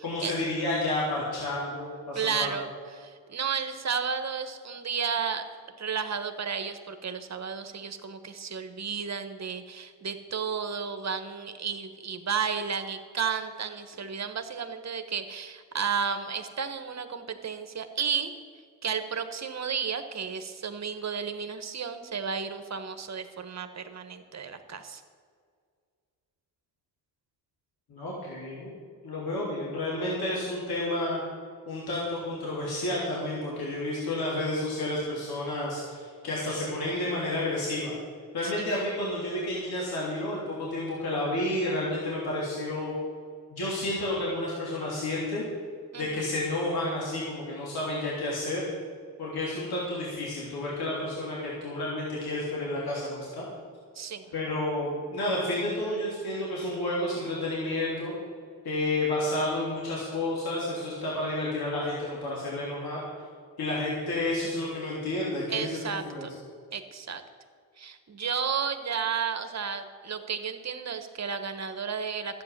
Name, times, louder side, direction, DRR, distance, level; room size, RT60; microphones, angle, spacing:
voice 1, 0.0-2.5 27.9-28.7 29.0-31.2 31.7-37.9 38.3-42.9 43.5-45.5 46.0-48.6 49.2-53.4 54.3-58.1 58.6-63.0 63.6-66.3, left 1 dB, 80° left, -6 dB, 3.4 m, -31 dB
voice 2, 2.1-5.5 5.8-18.4 18.8-25.0 38.4-38.7 45.9-46.2 53.9-54.3 65.5-66.3 66.7-67.2 67.8-72.4, right 6 dB, 45° right, 9 dB, 1.3 m, -33 dB
12.5 x 8.8 x 7.5 m, 2.1 s
cardioid pair, 70°, 37 cm